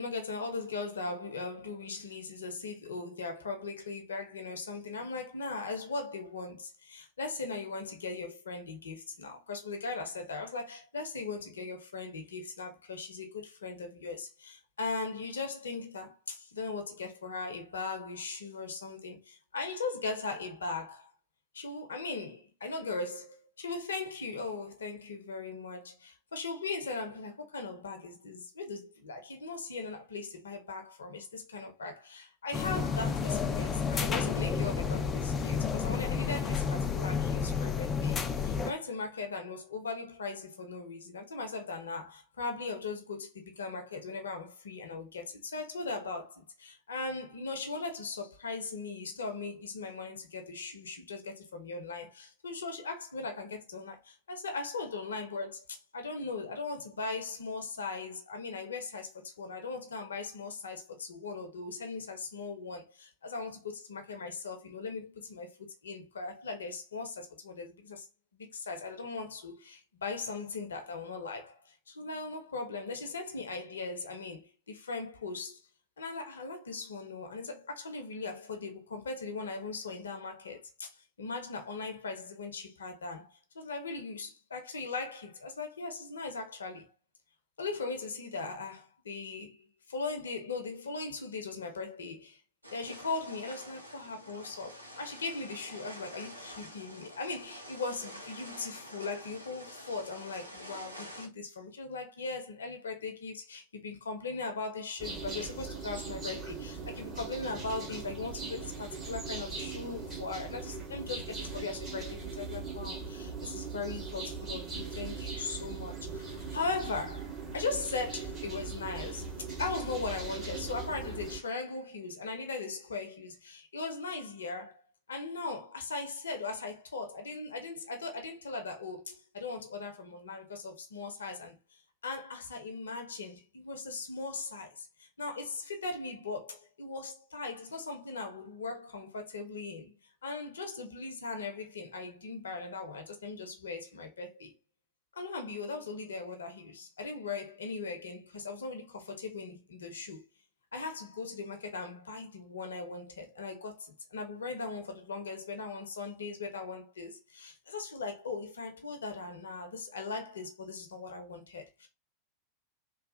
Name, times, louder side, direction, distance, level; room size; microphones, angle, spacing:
voice 1, 0.0-21.1 21.5-55.6 55.9-68.1 68.3-75.6 76.0-86.9 87.6-92.4 92.7-119.3 119.6-124.8 125.1-144.5 145.1-150.2 150.7-161.9, left 4 dB, 70° left, 0.6 m, -39 dB
sound 1, 32.5-38.7, left 6 dB, 20° left, 0.4 m, -31 dB
sound 2, 92.6-101.3, equal, 90° right, 0.6 m, -48 dB
sound 3, 105.0-121.4, right 4 dB, 25° right, 1.7 m, -40 dB
3.1 x 2.3 x 2.6 m
figure-of-eight pair, 90°, 0 cm